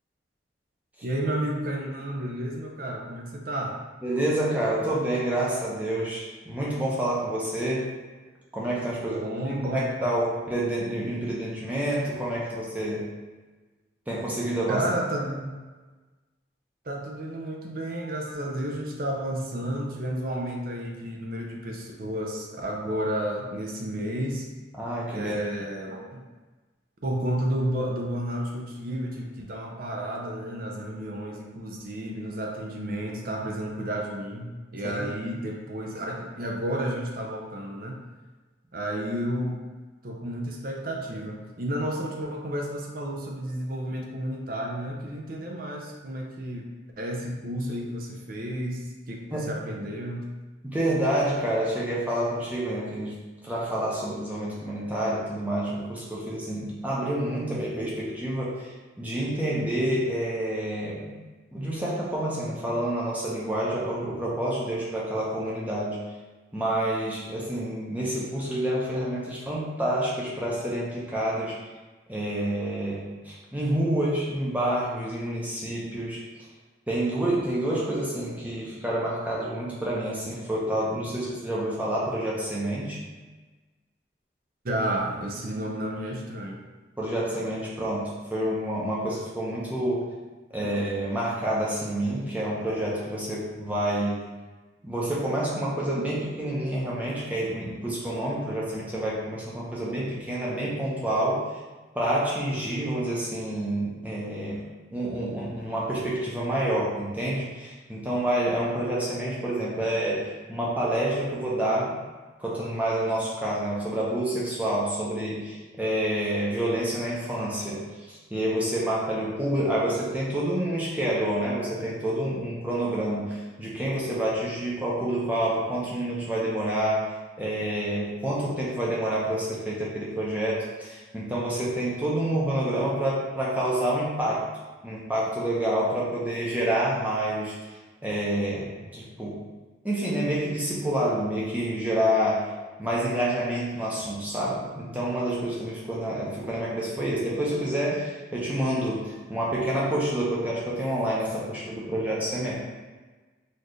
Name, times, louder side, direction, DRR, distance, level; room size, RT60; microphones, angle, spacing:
voice 1, 1.0-3.8 9.1-10.1 14.7-15.3 16.8-24.5 25.1-26.2 27.0-38.1 38.7-39.6 40.0-46.7 47.0-50.3 84.6-86.6, right 1 dB, 50° right, 0 dB, 0.6 m, -31 dB
voice 2, 4.0-7.9 8.5-13.0 14.1-14.8 24.7-25.4 34.8-35.4 49.3-49.5 50.6-53.2 53.4-61.2 61.5-66.0 66.5-71.5 72.1-76.2 76.9-83.0 87.0-90.0 90.5-94.2 94.8-101.4 101.9-104.6 104.9-112.0 112.4-117.8 118.1-127.0 127.4-134.4 134.8-137.5 138.0-139.4 139.8-142.5 142.8-152.5, right 1 dB, 10° right, -6 dB, 0.7 m, -28 dB
4.2 x 2.6 x 3.1 m, 1.3 s
head